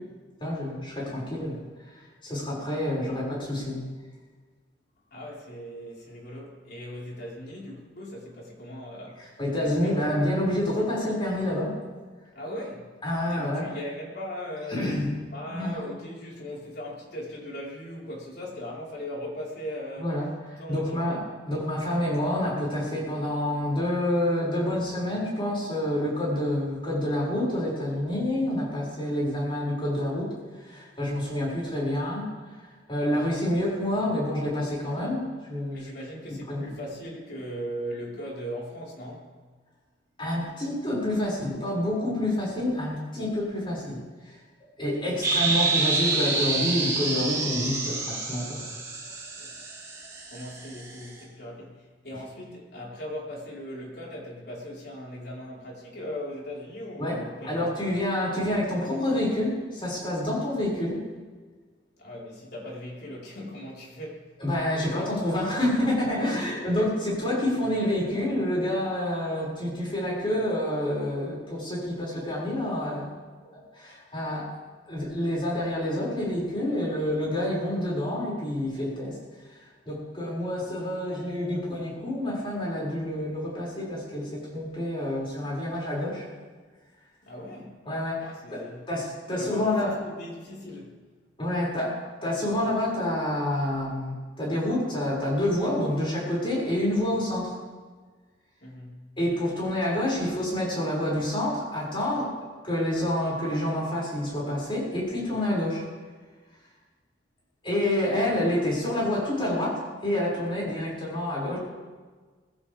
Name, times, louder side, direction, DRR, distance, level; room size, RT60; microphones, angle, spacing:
voice 1, 0.4-3.8 9.4-11.8 13.0-13.7 14.7-15.1 15.4-15.8 20.0-30.3 30.6-32.6 32.9-35.8 36.3-36.7 40.2-44.0 44.2-44.4 44.8-48.8 57.0-57.2 57.4-61.0 64.4-73.1 73.4-74.5 74.9-79.2 79.5-79.6 79.9-86.2 87.9-88.2 88.5-90.0 91.4-97.5 99.2-102.3 102.6-105.8 107.6-111.6, left 1 dB, 25° left, -5 dB, 6.2 m, -28 dB
voice 2, 5.1-10.0 12.3-12.9 13.3-14.9 15.3-20.2 20.6-21.1 35.7-39.3 49.4-49.7 50.3-57.6 62.0-64.3 66.1-66.7 87.2-87.8 88.2-88.9 89.3-91.0 98.6-99.0, equal, 55° left, -4 dB, 4.6 m, -39 dB
sound 1, 45.2-51.1, right 3 dB, 20° right, 3.6 m, -28 dB
20.5 x 15.5 x 3.6 m, 1.4 s
head